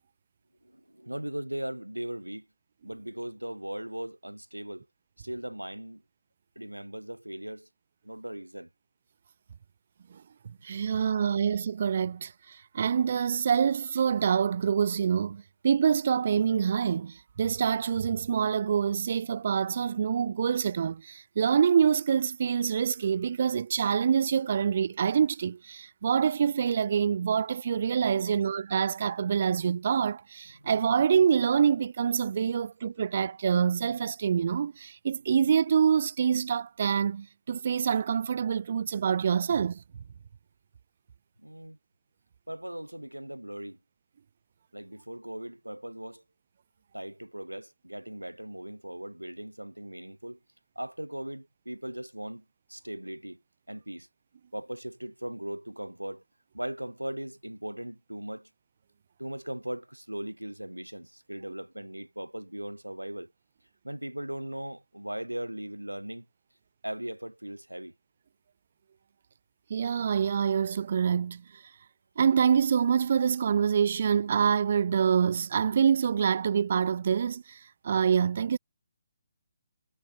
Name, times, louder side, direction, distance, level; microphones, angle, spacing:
voice 1, 0.6-2.5 2.8-4.9 5.2-6.0 6.6-7.7 8.0-8.7 10.8-11.4 28.1-28.4 30.6-30.7 41.4-41.8 42.5-43.8 44.7-46.2 46.9-50.4 50.8-53.4 53.7-54.1 54.5-56.2 56.5-58.5 59.2-63.3 63.8-66.3 66.8-67.9, right 1 dB, 90° right, 2.2 m, -39 dB
voice 2, 10.6-39.8 69.7-71.4 72.2-77.6 77.8-78.6, right 7 dB, 45° right, 0.6 m, -26 dB
figure-of-eight pair, 140°, 0 cm